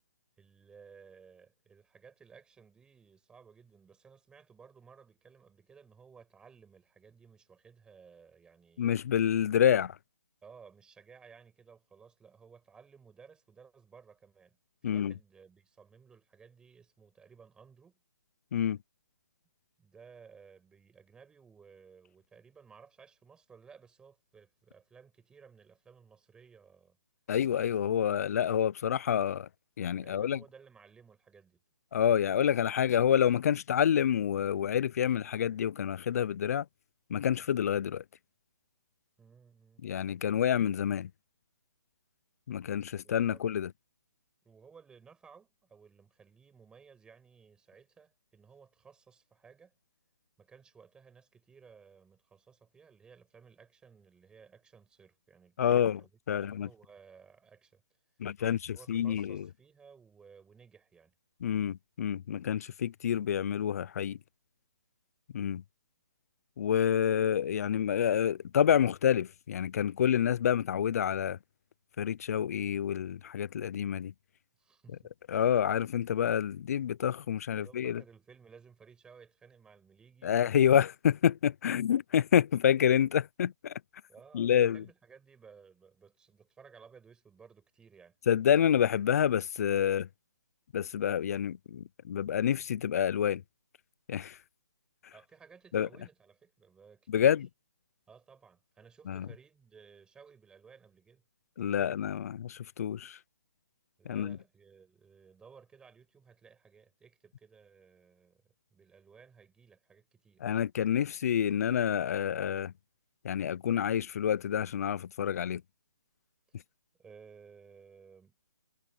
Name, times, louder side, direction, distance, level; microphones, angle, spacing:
voice 1, 0.4-9.0 10.4-18.0 19.8-27.0 30.0-31.6 39.2-39.8 42.9-43.4 44.4-49.7 50.4-56.1 56.4-57.8 58.7-61.1 74.6-75.1 77.5-80.8 84.1-88.2 95.1-97.4 98.1-101.2 101.7-102.0 104.0-110.5 117.0-118.3, right 6 dB, 5° right, 7.3 m, -57 dB
voice 2, 8.8-9.9 14.8-15.1 18.5-18.8 27.3-29.5 29.8-30.4 31.9-36.6 37.1-38.0 39.8-41.1 42.5-43.7 55.6-56.0 56.3-56.7 58.2-59.5 61.4-64.2 65.3-65.6 66.6-71.4 72.0-74.1 75.3-78.0 80.2-83.7 84.3-84.8 88.3-90.1 90.7-93.4 94.1-94.4 95.7-95.9 97.1-97.5 99.1-99.3 101.6-103.2 104.1-104.4 110.4-112.7 113.2-115.6, left 9 dB, 45° left, 0.6 m, -28 dB
hypercardioid pair, 160°, 12 cm